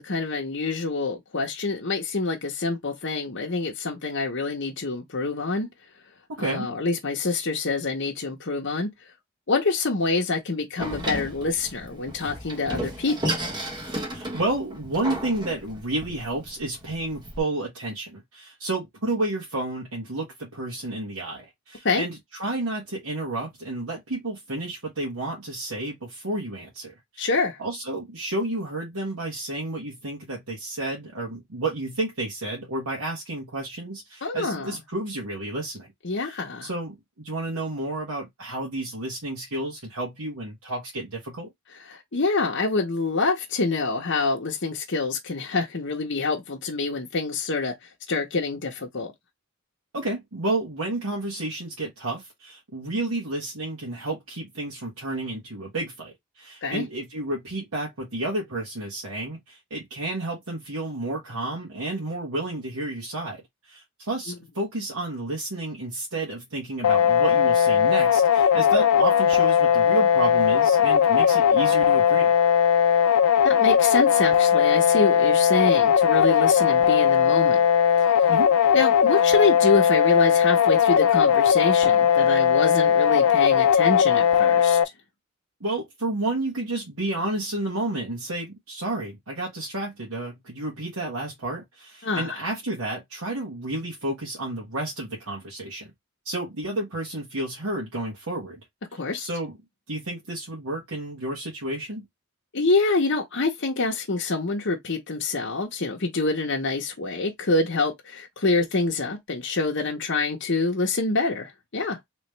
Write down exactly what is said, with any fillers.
kind of unusual question. It might seem like a simple thing, but I think it's something I really need to improve on, Okay. uh, or at least my sister says I need to improve on. What are some ways I can become a better listener when talking to other people? Well, one thing that really helps is paying full attention. So put away your phone and look the person in the eye. Okay, And try not to interrupt and let people finish what they want to say before you answer. sure. Also, show you heard them by saying what you think that they said or what you think they said or by asking questions, as this Ah, proves you're really listening. yeah. So, do you want to know more about how these listening skills can help you when talks get difficult? Yeah, I would love to know how listening skills can can really be helpful to me when things sort of start getting difficult. Okay, well, when conversations get tough, really listening can help keep things from turning into a big fight. And Okay. if you repeat back what the other person is saying, it can help them feel more calm and more willing to hear your side. Plus, Mm. focus on listening instead of thinking about what you will say next, as that often shows what the real problem is and makes it easier to agree. That makes sense, actually. I see what you're saying to really listen and be in the moment. Mhm. Now, what should I do if I realize halfway through the conversation that I wasn't really paying attention at first? Well, for one, you could just be honest in the moment and say, sorry, I got distracted. Uh, could you repeat that last part? And Ah, after that, try to really focus on the rest of the conversation. So the other person feels heard going forward. of course. So, do you think this would work in your situation? Yeah, you know, I think asking someone to repeat themselves, you know, if you do it in a nice way, could help clear things up and show that I'm trying to listen better. Yeah.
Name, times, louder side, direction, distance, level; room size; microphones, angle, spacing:
voice 1, 0.0-5.7 6.4-8.9 9.5-13.3 21.8-22.0 27.2-27.6 34.2-34.8 36.0-36.7 41.9-47.7 48.1-49.1 56.6-56.8 73.4-77.6 78.7-84.8 92.0-92.4 98.9-99.3 102.5-112.0, left 3 dB, 55° left, 1.0 m, -26 dB
voice 2, 6.3-6.7 14.1-27.3 27.6-35.9 36.2-41.5 49.9-72.3 78.3-78.5 85.6-95.9 96.2-98.6 99.2-99.6 99.9-102.1, right 2 dB, 75° right, 1.5 m, -31 dB
Door, 10.8-17.4, right 1 dB, 20° right, 1.2 m, -33 dB
sound 1, 66.8-84.8, left 8 dB, 90° left, 0.6 m, -19 dB
3.4 x 3.1 x 3.3 m
head